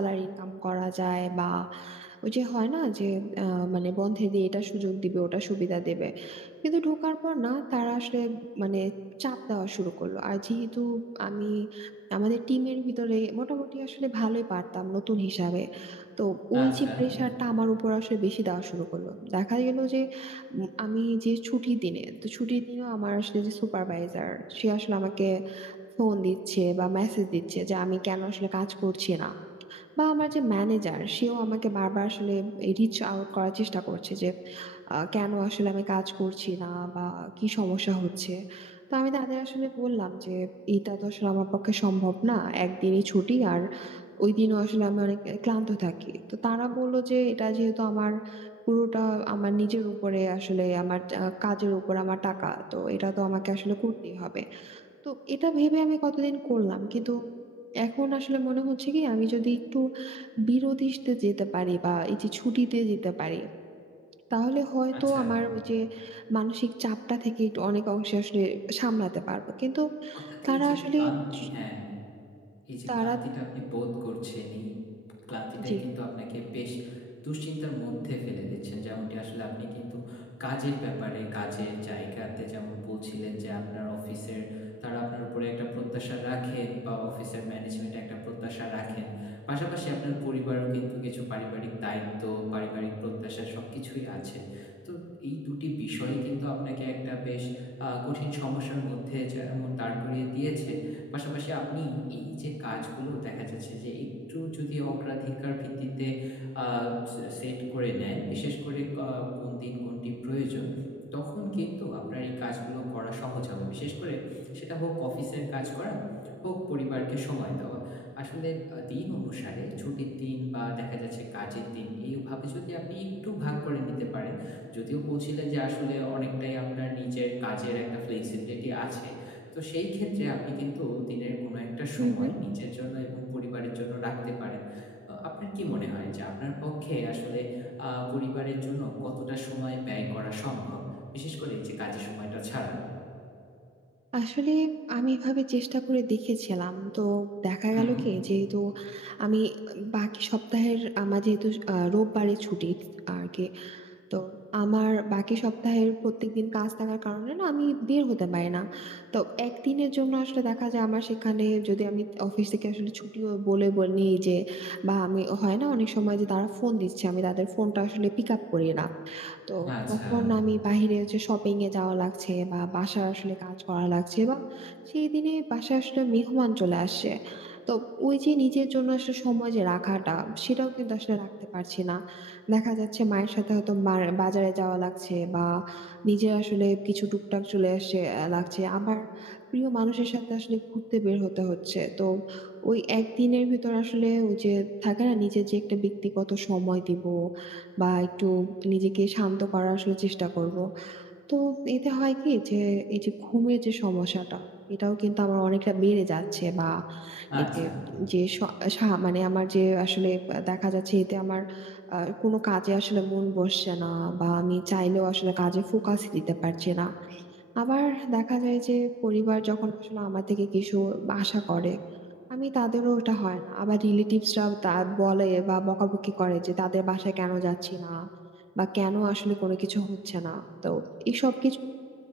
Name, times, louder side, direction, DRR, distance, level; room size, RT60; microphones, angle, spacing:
voice 1, 0.0-8.9 9.2-29.3 29.7-45.9 46.3-57.3 57.7-63.5 64.3-71.4 72.9-73.2 75.7-75.8 132.0-132.3 144.1-152.7 153.1-207.3 207.6-217.2 217.6-221.8 222.3-228.1 228.6-231.6, right 3 dB, 30° right, 13 dB, 0.4 m, -28 dB
voice 2, 16.5-17.1 64.9-65.3 70.1-70.6 71.0-72.0 72.7-74.8 75.3-110.7 111.1-116.0 116.4-140.8 141.1-142.8 147.7-148.1 169.6-170.3 207.3-207.8, equal, 65° left, 0 dB, 2.7 m, -34 dB
20.0 x 13.5 x 3.6 m, 2.6 s
head